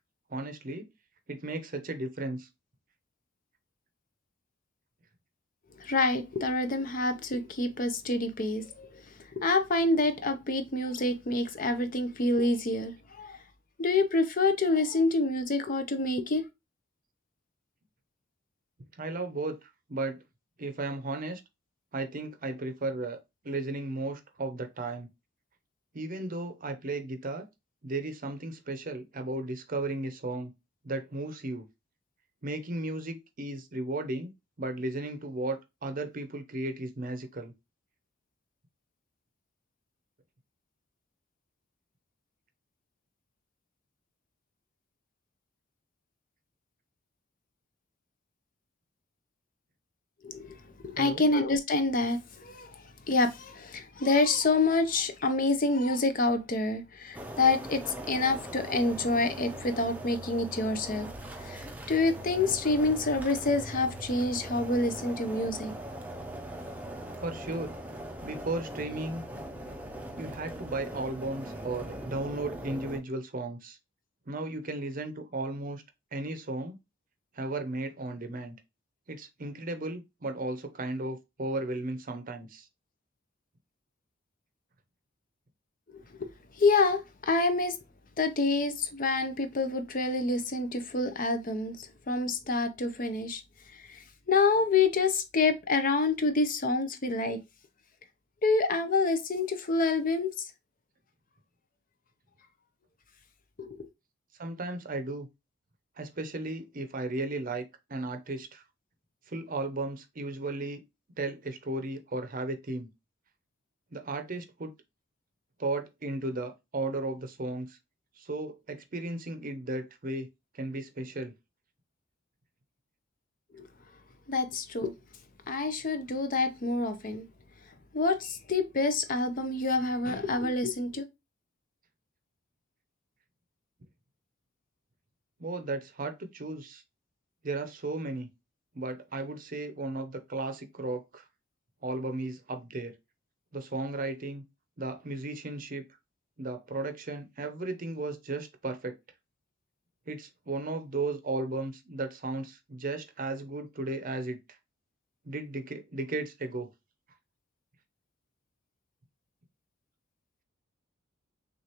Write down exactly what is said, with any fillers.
Honestly, it makes such a difference. Right, the rhythm helps you keep a steady pace. I find that upbeat music makes everything feel easier. Do you prefer to listen to music or to make it? I love both, but if I am honest, I think I prefer uh, listening most of the time. Even though I play guitar, there is something special about discovering a song that moves you. Making music is rewarding, but listening to what other people create is magical. I can understand that. Yep, there's so much amazing music out there that it's enough to enjoy it without making it yourself. Do you think streaming services have changed how we listen to music? For sure, before streaming, you had to buy albums or download individual songs. Now you can listen to almost any song ever made on demand. It's incredible but also kind of overwhelming sometimes. Yeah, I miss the days when people would really listen to full albums from start to finish. Now we just skip around to the songs we like. Do you ever listen to full albums? Sometimes I do, especially if I really like an artist. Full albums usually tell a story or have a theme. The artist put thought into the order of the songs, so experiencing it that way can be special. That's true. I should do that more often. What's the best album you have ever, ever listened to? Oh, that's hard to choose. There are so many, but I would say one of the classic rock album is up there. The songwriting, the musicianship, the production, everything was just perfect. It's one of those albums that sounds just as good today as it did deca- decades ago.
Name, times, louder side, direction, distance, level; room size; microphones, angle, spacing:
voice 1, 0.3-0.9 1.3-2.5 19.0-20.2 20.6-21.4 21.9-25.1 25.9-27.4 27.8-30.5 30.8-31.6 32.4-34.3 34.6-37.5 51.0-51.3 67.2-67.7 68.2-69.2 70.2-73.8 74.3-75.8 76.1-76.8 77.3-78.6 79.1-82.7 104.4-105.3 106.0-108.6 109.3-110.8 111.2-112.9 113.9-114.7 115.6-117.8 118.2-120.3 120.5-121.3 135.4-136.8 137.4-138.3 138.7-141.2 141.8-142.9 143.5-144.4 144.8-145.8 146.4-149.0 150.1-154.4 155.2-156.7, right 2 dB, 40° right, 0.7 m, -35 dB
voice 2, 5.8-9.0 9.3-13.4 13.8-16.4 50.2-50.5 50.8-52.7 53.1-57.8 58.1-61.1 61.4-65.7 85.9-86.3 86.6-87.8 88.2-93.4 93.9-94.0 94.3-97.4 98.4-100.3 103.6-103.9 123.5-123.7 124.3-124.9 125.5-127.2 127.9-131.0, left 3 dB, 40° left, 0.6 m, -27 dB
sound 1, 57.1-73.0, right 1 dB, 10° right, 0.5 m, -41 dB
6.2 x 2.5 x 2.9 m
head